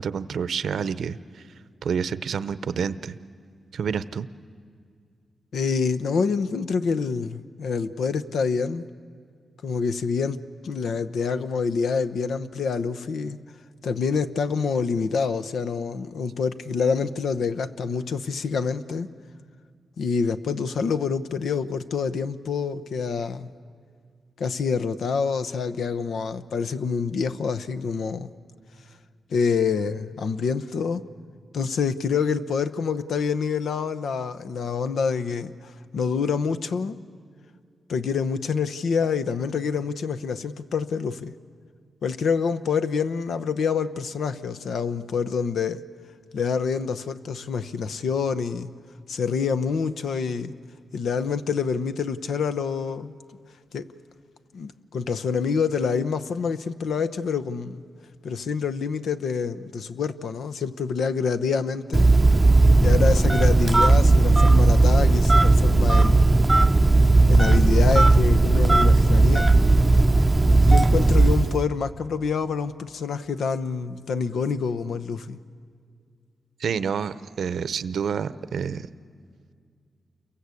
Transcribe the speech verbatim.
controversial y que podría ser quizás muy potente. ¿Qué opinas tú? Eh, no, yo encuentro que el, el poder está bien. Como que si bien la- te da como habilidades bien amplias a Luffy, también está como limitado. O sea, no, un poder que claramente lo desgasta mucho físicamente y después de usarlo por un periodo corto de tiempo queda casi derrotado. O sea, queda como, parece como un viejo así como eh, hambriento. Entonces creo que el poder como que está bien nivelado en la, en la onda de que no dura mucho, requiere mucha energía y también requiere mucha imaginación por parte de Luffy. Pues creo que es un poder bien apropiado para el personaje, o sea, un poder donde le da rienda suelta a su imaginación y se ríe mucho y, y realmente le permite luchar a los, que- contra sus enemigos de la misma forma que siempre lo ha hecho, pero, con, pero sin los límites de, de su cuerpo, ¿no? Siempre pelea creativamente y ahora esa creatividad se transforma en ataque, se transforma en, en habilidades que uno no imaginaría. Yo encuentro que es un poder más que apropiado para un personaje tan, tan icónico como es Luffy. Sí, no, eh, sin duda. eh,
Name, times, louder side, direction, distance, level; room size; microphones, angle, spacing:
voice 1, 0.0-1.4 1.8-3.2 3.7-4.3 76.6-78.9, right 6 dB, 80° right, 0.7 m, -28 dB
voice 2, 5.5-8.9 9.6-13.4 13.8-19.1 20.0-23.5 24.4-28.3 29.3-31.0 31.5-37.0 37.9-41.3 42.0-45.8 46.3-48.7 49.1-50.5 50.9-53.1 53.7-53.9 54.5-57.8 58.2-62.1 62.8-66.3 67.3-69.6 70.5-75.4, left 5 dB, 85° left, 0.9 m, -27 dB
Telephone, 61.9-71.6, right 2 dB, 20° right, 0.6 m, -16 dB
29.0 x 23.0 x 8.4 m
cardioid pair, 85°, 0 cm